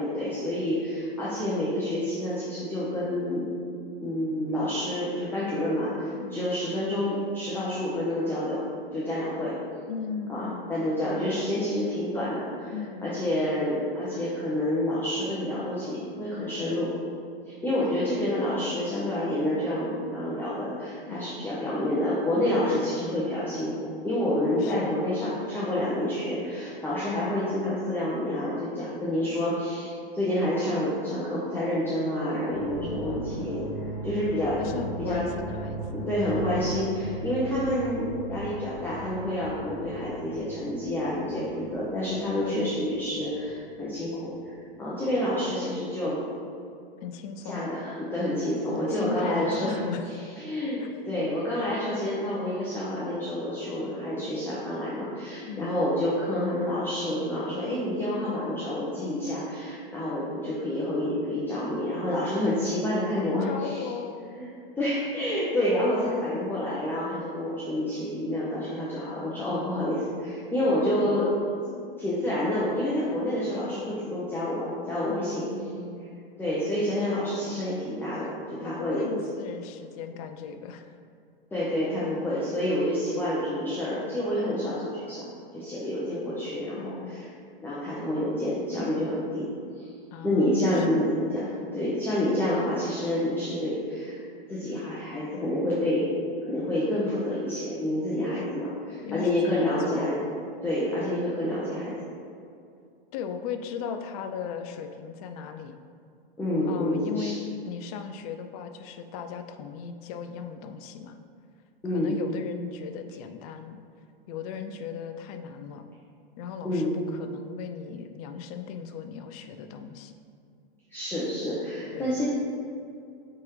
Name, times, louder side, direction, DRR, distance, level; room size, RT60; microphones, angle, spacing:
voice 1, 0.0-3.5 4.0-8.6 8.9-9.6 10.3-12.7 13.0-16.9 17.5-33.7 34.0-34.6 35.0-35.3 35.9-46.2 47.4-49.8 50.4-63.9 64.4-71.3 72.0-75.5 76.4-79.1 81.5-85.2 85.5-87.0 87.6-89.5 89.8-89.9 90.2-94.2 94.5-96.1 96.5-100.2 100.6-101.9 106.4-107.4 111.8-112.2 116.6-116.9 120.9-122.3, left 1 dB, 5° left, -8 dB, 0.9 m, -28 dB
voice 2, 9.9-10.7 12.7-13.2 17.8-18.0 21.1-21.3 24.6-24.9 32.7-33.7 34.6-36.1 42.4-42.7 47.0-47.7 48.7-50.3 50.8-51.0 55.5-55.7 63.2-64.3 71.6-72.0 75.1-76.2 78.2-81.0 86.8-87.3 90.1-91.0 98.3-98.5 99.0-100.0 103.1-105.8 106.7-111.2 111.9-113.8 114.3-115.8 116.4-120.1 121.9-122.1, left 7 dB, 40° left, 7 dB, 0.5 m, -38 dB
sound 1, 32.5-44.6 44.9-45.3, right 3 dB, 20° right, 1.1 m, -38 dB
8.4 x 3.7 x 3.1 m, 2.4 s
hypercardioid pair, 115°, 30 cm